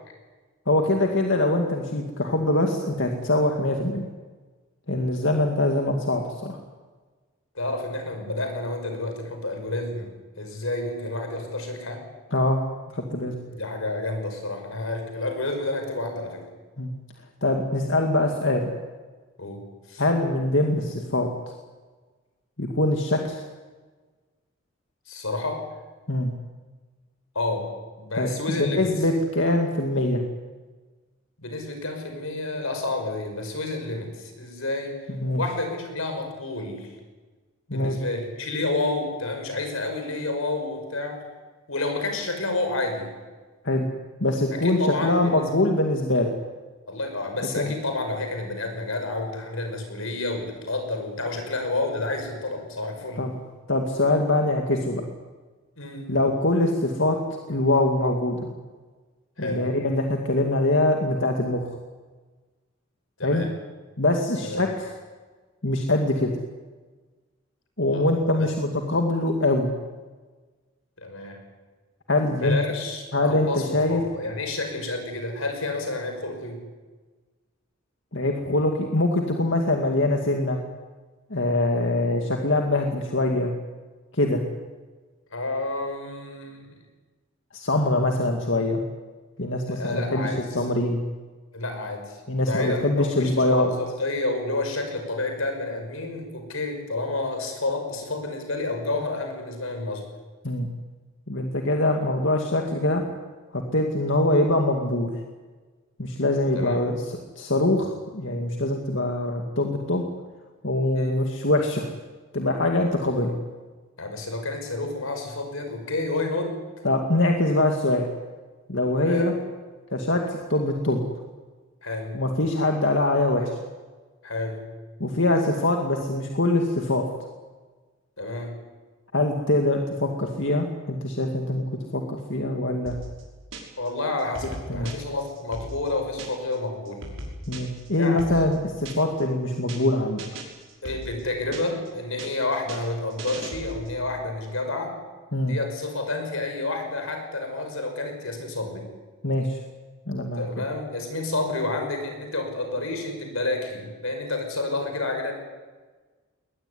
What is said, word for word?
هو كده كده لو انت مشيت كحب بس انت هتتسوح مية في المية، لان الزمن ده زمن صعب الصراحة. تعرف ان احنا بدأنا انا وانت دلوقتي نحط الجوريزم ازاي ممكن الواحد يختار شريك حياة. اه خدت بالي. دي حاجة جامدة الصراحة. انا الالجوريزم ده انا هكتبه عندي على فكرة. مم. طب نسأل بقى سؤال، أوه. هل من ضمن الصفات يكون الشكل؟ الصراحة مم. اه بس ويز الليميتس. بنسبة كام في المية؟ بنسبة كام في المية؟ لا صعبة دي، بس ويز الليميتس ازاي؟ ماشي. واحدة يكون شكلها مقبول ماشي. بالنسبة لي، مش اللي هي واو تمام، مش عايزها قوي اللي هي واو وبتاع، ولو ما كانش شكلها واو عادي. حلو، بس تكون اكيد شكلها طبعا بالنسبة، مقبول بالنسبة لك. الله يبقى، بس اكيد تكون. طبعا لو هي كانت بني ادمه جدعه ومتحمله المسؤوليه وبتقدر وبتاع وشكلها واو، ده, ده عايز يتطلب صباح الفل. طب طب سؤال بقى نعكسه بقى، امم لو كل الصفات الواو موجودة، اللي حلو. هي اللي احنا اتكلمنا عليها بتاعة المخ، حلو، تمام. بس تمام. الشكل مش قد كده، و- اه وانت مش بس. متقبله قوي، تمام. هل انت بلاش هل انت الفاظ شايف؟ مغلظه، يعني ايه الشكل مش قد كده؟ هل فيها مثلا عيب خلقي؟ عيب خلقي ممكن تكون مثلا مليانة سنة، آه شكلها مبهدل شوية كده، أم... سمرة مثلا شوية، في ناس مثلا لا ما لا بتحبش عادي. السمرين، لا عادي. في ناس ما بعيدا لو بتحبش مفيش صفات البياض. خلقيه واللي هو الشكل الطبيعي بتاع البني ادمين، اوكي، طالما الصفات الصفات بالنسبه لي او الجوهر اهم بالنسبه لي من المظهر. مم. يبقى انت كده موضوع الشكل كده حطيت ان هو يبقى مقبول، مش لازم تمام. يبقى ص- صاروخ، يعني مش لازم تبقى توب التوب، ومش وحشة، تبقى حاجة انت قابلها. يعني بس لو كانت صاروخ ومعاها الصفات ديت، اوكي واي نوت. طب نعكس بقى السؤال، لو هي ماله. كشكل توب التوب حلو. ومفيش حد قالها عليها وحشة، حلو. وفيها صفات بس مش كل الصفات، تمام. هل تقدر تفكر فيها؟ انت شايف انت ممكن تفكر فيها ولا؟ والله على حسب، يعني في صفات مقبولة وفي صفات غير مقبولة. ماشي. ايه يعني مثلا الصفات اللي مش مقبولة عندك؟ بالتجربة ان هي واحدة ما بتقدرش او ان هي واحدة مش جدعة، مم. ديت صفة تنفي اي واحدة، حتى لا مؤاخذة لو كانت ياسمين صبري. ماشي، انا معاك كده. تمام. ياسمين صبري وعندك ان انت ما بتقدريش، انت ببلاكي، لان انت هتكسري ظهر كده عجلة.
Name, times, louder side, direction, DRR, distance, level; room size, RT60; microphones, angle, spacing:
voice 1, 0.7-4.0 4.9-6.6 12.3-12.6 12.9-13.4 16.8-16.9 17.4-18.7 20.0-21.3 22.6-23.4 26.1-26.3 28.2-28.3 28.6-30.2 35.1-35.4 37.7-38.0 43.6-43.9 44.2-46.3 47.6-47.7 53.2-53.4 53.7-55.0 56.1-57.2 57.5-58.5 59.4-61.7 63.2-63.4 64.0-64.9 65.6-66.3 67.8-69.7 72.1-72.6 73.1-74.0 78.1-80.6 81.3-83.5 84.1-84.4 87.5-88.8 89.4-90.3 90.5-91.0 92.3-93.7 100.4-100.7 101.3-103.0 103.5-105.1 106.0-106.9 107.4-110.1 110.6-111.8 112.3-113.3 116.8-118.1 118.7-119.3 119.9-121.0 122.1-123.5 125.0-127.0 129.1-131.6 131.9-133.0 134.7-134.9 137.5-140.2 145.3-145.6 149.2-149.6 150.1-150.5, left 2 dB, 65° left, 2 dB, 2.3 m, -23 dB
voice 2, 7.5-12.0 13.5-16.4 19.4-20.0 25.1-25.7 27.3-28.9 31.4-35.0 35.4-37.0 37.7-41.2 41.7-43.1 44.5-45.5 46.9-53.2 55.8-56.1 59.4-59.7 63.2-63.5 64.4-64.6 67.9-68.2 71.0-71.4 72.4-76.6 85.3-86.8 89.7-90.4 91.5-100.1 106.5-106.8 110.9-111.2 114.0-116.5 119.1-119.3 121.8-122.2 124.2-124.6 128.2-128.5 133.8-137.0 137.9-138.2 140.8-144.9 145.4-148.9 150.4-155.3, left 2 dB, 90° left, 5 dB, 5.8 m, -30 dB
sound 1, 132.9-133.9 134.2-136.6 136.9-139.2 139.5-139.9 140.2-141.9 142.2-144.0, right 2 dB, 75° right, 6.0 m, -38 dB
21.5 x 20.0 x 9.9 m, 1.3 s
head